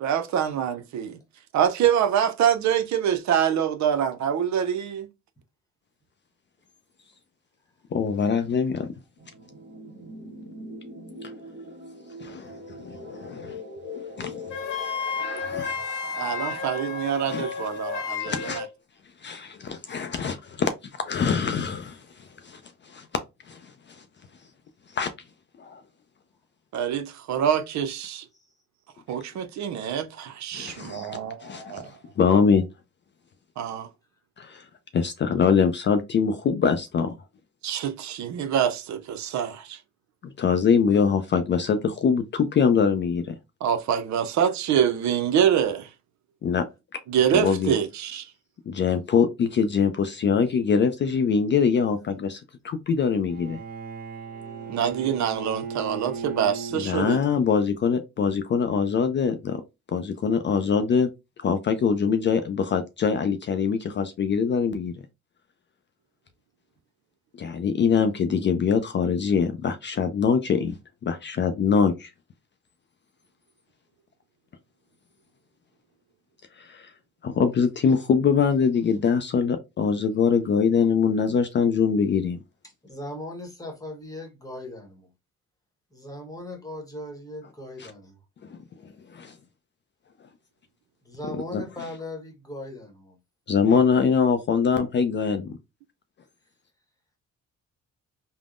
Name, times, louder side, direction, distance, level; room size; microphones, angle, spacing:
voice 1, 0.0-1.2 1.5-5.1 16.2-18.6 26.7-28.2 29.1-31.9 33.6-33.9 37.6-39.8 43.6-45.9 47.1-48.3 54.7-57.2, right 9 dB, 65° right, 0.5 m, -25 dB
voice 2, 7.9-8.9 12.2-13.6 13.9-14.5 15.2-15.7 16.5-16.6 17.3-17.5 18.3-18.6 19.2-20.7 21.0-23.1 23.5-24.0 24.9-25.1 25.6-25.8 30.5-32.6 34.4-34.7 34.9-37.1 40.4-43.3 46.4-46.6 47.3-47.7 48.7-53.6 56.7-59.6 59.9-61.1 61.4-65.0 67.4-70.8 71.0-72.1 76.6-76.9 77.2-82.4 87.8-87.9 88.5-89.3 91.5-91.6 93.5-95.5, left 6 dB, 40° left, 0.4 m, -23 dB
sound 1, 9.2-18.7, equal, 50° right, 1.3 m, -41 dB
Wind instrument woodwind instrument, 14.5-18.7, left 6 dB, 80° left, 0.7 m, -32 dB
Bowed string instrument, 53.3-57.4, right 5 dB, 30° right, 0.9 m, -37 dB
voice 3, 82.6-85.1 85.9-88.2 91.0-93.2, left 1 dB, 10° left, 1.0 m, -39 dB
3.5 x 2.0 x 2.4 m
cardioid pair, 90°, 30 cm